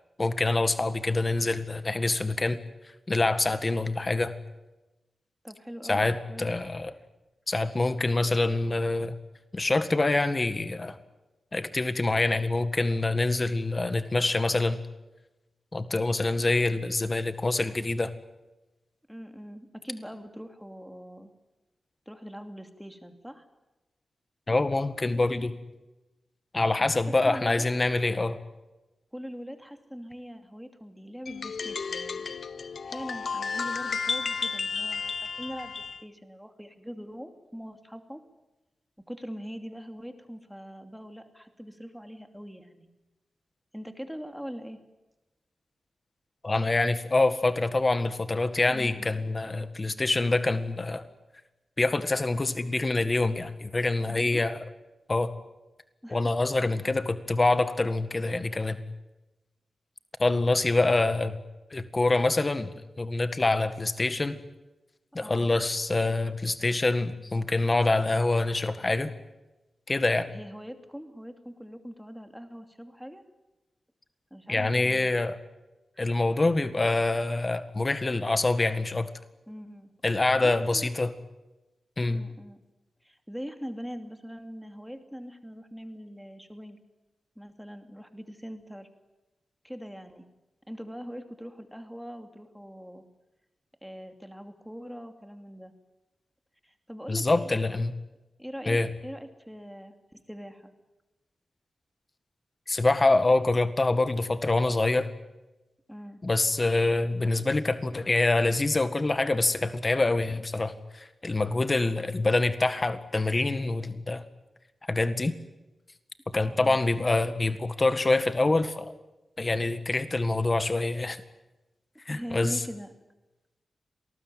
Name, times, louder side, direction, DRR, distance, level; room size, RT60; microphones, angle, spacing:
voice 1, 0.2-2.6 3.1-4.3 5.9-6.9 7.5-9.2 9.5-11.0 11.5-14.8 15.7-18.1 24.5-25.5 26.5-28.4 46.4-51.0 51.8-54.6 55.1-55.3 56.1-58.8 60.2-61.4 61.7-62.7 63.0-64.4 65.1-69.1 69.9-70.3 74.5-75.4 76.0-79.1 80.0-81.1 82.0-82.2 97.1-97.9 98.7-98.9 102.7-105.1 106.2-114.2 114.8-115.3 116.3-118.9 119.4-121.2 122.1-122.6, left 2 dB, 30° left, 11 dB, 1.8 m, -25 dB
voice 2, 5.4-6.5 19.1-21.3 22.1-23.5 26.8-27.7 29.1-32.3 32.8-38.2 39.1-42.9 43.7-44.8 48.6-49.1 54.1-54.5 56.0-56.3 65.1-65.6 70.3-73.2 74.3-75.1 75.9-76.1 79.5-79.9 80.4-80.9 82.0-82.6 83.0-86.8 87.4-88.9 89.6-90.2 90.7-93.0 93.8-95.7 96.6-97.6 98.4-100.7 105.9-106.2 116.3-116.8 122.1-122.9, equal, ahead, 6 dB, 2.7 m, -42 dB
sound 1, 31.3-36.0, left 5 dB, 65° left, 1.1 m, -32 dB
27.0 x 19.5 x 9.3 m, 1.0 s
wide cardioid pair, 115°, 0 cm